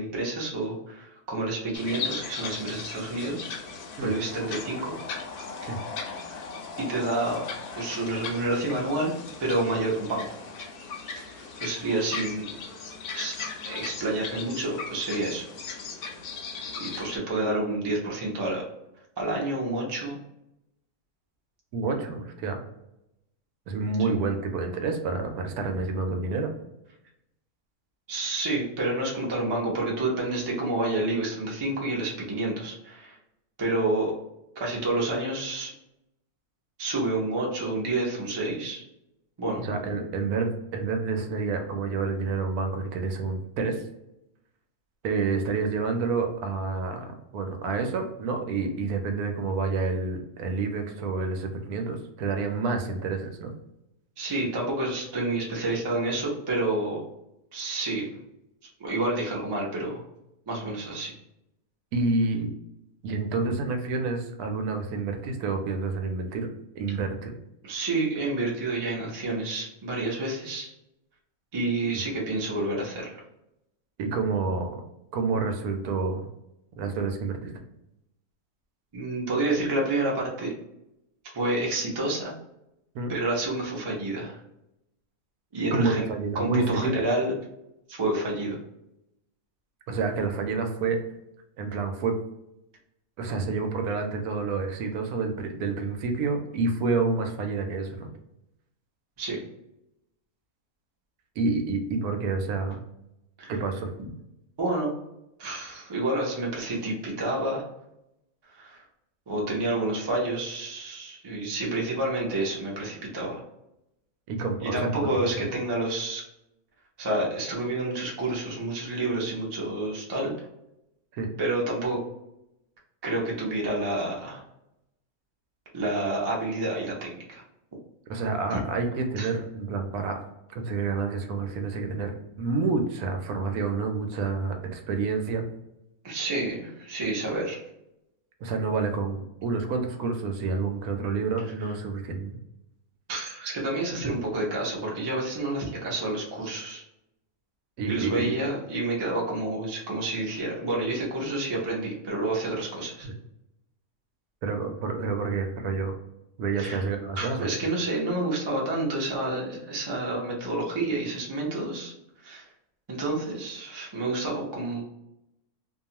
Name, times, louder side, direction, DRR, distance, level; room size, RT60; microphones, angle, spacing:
voice 1, 0.0-3.5 4.0-4.9 6.8-7.4 7.7-9.1 9.4-10.3 11.2-12.6 13.1-13.3 13.6-15.5 16.8-18.6 19.2-20.2 28.1-33.2 33.6-34.1 34.6-35.7 36.8-38.8 39.4-39.6 54.2-57.1 57.5-58.2 58.8-60.0 60.5-61.1 67.6-70.7 71.5-73.2 78.9-80.5 81.3-82.3 83.1-84.4 85.5-86.1 86.3-87.3 87.9-88.6 99.2-99.4 103.4-103.6 104.6-104.9 105.4-107.6 108.5-108.8 109.3-113.4 114.6-116.2 117.0-120.5 121.4-122.0 123.0-124.4 125.7-127.4 128.5-128.6 129.2-129.3 136.0-137.6 143.1-146.8 147.9-153.1 156.6-156.8 157.2-161.9 162.2-162.4 162.9-164.8, right 2 dB, 35° right, -3 dB, 0.4 m, -29 dB
sound 1, 1.7-17.2, left 5 dB, 85° left, 1.1 m, -37 dB
voice 2, 21.7-22.6 23.7-26.5 39.5-43.8 45.0-53.5 61.9-62.5 63.0-66.5 66.7-67.3 74.0-74.7 75.1-76.3 76.8-77.5 82.9-83.2 85.7-87.0 89.9-91.0 91.6-92.2 93.2-98.1 101.4-102.8 103.5-103.9 114.3-115.1 115.4-115.5 121.1-121.3 128.1-130.2 130.5-135.4 138.4-142.4 147.8-148.4 153.0-153.1 154.4-155.9 156.4-157.5, right 4 dB, 85° right, 4 dB, 1.1 m, -28 dB
2.5 x 2.3 x 2.8 m, 0.84 s
omnidirectional pair, 1.5 m